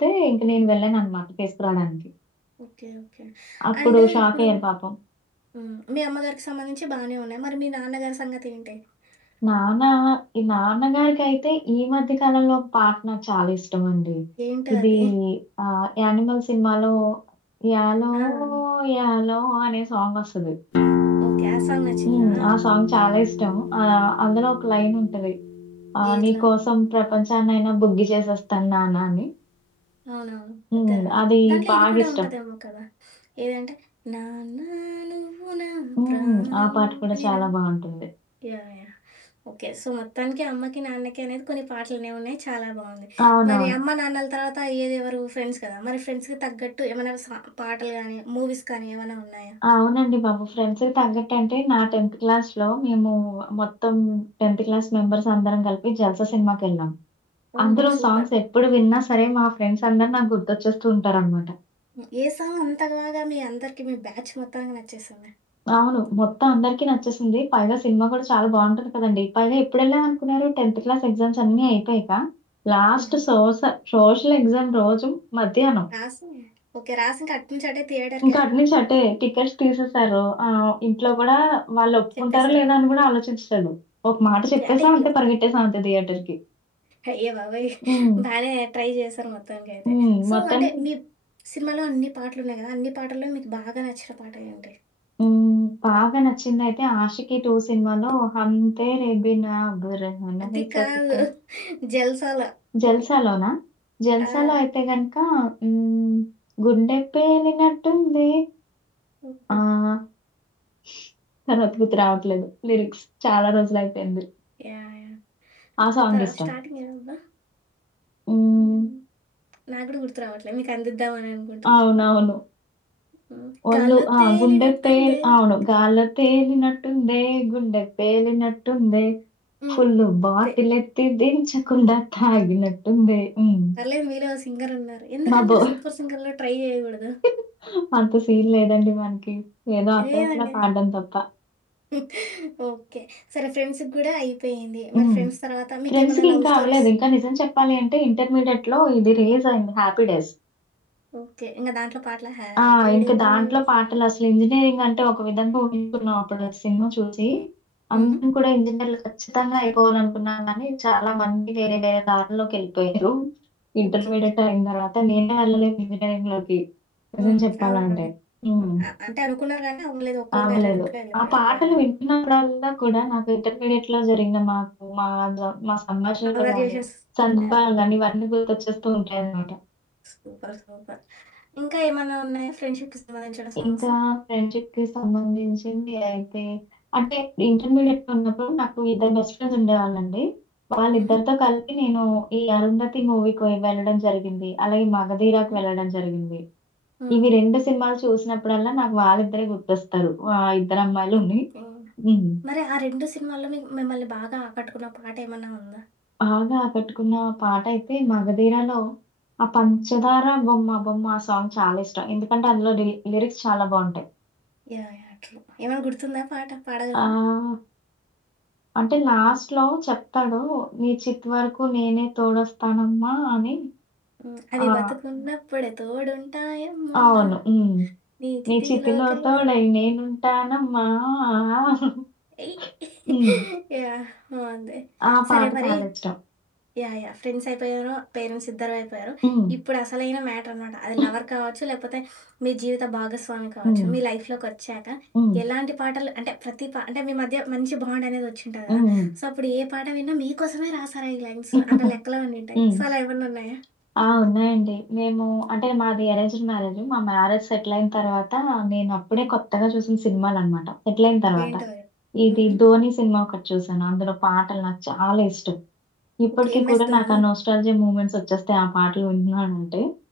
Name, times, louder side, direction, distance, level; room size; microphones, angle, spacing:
voice 1, 0.0-2.0 3.6-5.0 9.4-14.2 14.7-17.2 17.6-20.5 22.1-25.4 25.9-29.3 30.7-32.3 36.0-38.1 43.2-43.7 49.6-56.9 57.6-61.4 65.7-72.3 72.7-75.9 78.2-83.7 84.0-86.4 87.9-88.2 89.9-90.8 95.2-100.9 101.1-101.2 102.7-103.6 104.0-106.3 106.6-108.4 109.5-110.1 110.9-111.1 111.5-114.2 115.8-116.5 118.3-118.9 121.6-122.4 123.6-129.2 129.7-133.8 135.3-135.7 137.2-141.3 144.9-145.3 145.9-150.3 152.6-157.5 157.9-159.0 159.3-163.3 163.7-166.6 167.2-168.1 168.4-168.9 170.3-170.9 171.1-176.8 177.2-179.6 183.6-186.6 186.9-190.3 190.7-196.4 197.1-201.5 202.0-202.4 206.2-208.9 209.4-214.0 216.9-217.6 218.7-223.7 224.6-224.9 226.9-227.9 228.5-232.0 232.6-232.7 233.1-233.4 235.0-235.9 239.2-239.5 241.0-241.1 243.6-243.9 245.1-245.4 248.7-249.1 251.5-251.9 252.5-252.8 254.0-261.6 262.1-265.6 266.2-269.9, left 1 dB, 25° left, 0.7 m, -20 dB
voice 2, 2.6-4.6 5.5-8.8 14.4-15.1 18.1-18.6 21.2-22.6 26.0-26.5 30.1-33.8 34.0-37.5 38.4-49.6 57.5-58.2 61.9-65.3 73.0-73.2 75.9-76.5 76.7-78.4 82.2-82.7 84.6-85.1 87.0-89.9 90.3-91.0 91.4-94.7 100.4-102.5 104.2-104.6 109.2-109.6 114.6-115.2 115.5-115.7 116.1-117.2 118.5-119.0 119.7-121.7 123.3-125.4 129.6-129.9 130.4-130.5 133.8-137.2 140.0-140.6 141.9-146.8 151.1-153.6 157.9-158.2 164.1-164.2 167.2-168.1 168.6-171.8 176.3-176.9 177.3-177.8 180.0-184.0 190.9-191.2 195.5-195.6 197.0-197.3 201.1-201.2 201.5-201.9 202.4-205.8 214.7-217.2 224.2-227.4 228.2-229.5 232.4-232.6 232.8-234.8 235.3-235.8 236.8-245.0 245.3-253.6 259.1-259.3 261.4-261.8 262.3-262.6 266.5-267.3, right 1 dB, 45° right, 1.2 m, -29 dB
sound 1, 20.7-26.1, left 8 dB, 80° left, 0.3 m, -24 dB
4.7 x 2.7 x 2.7 m
head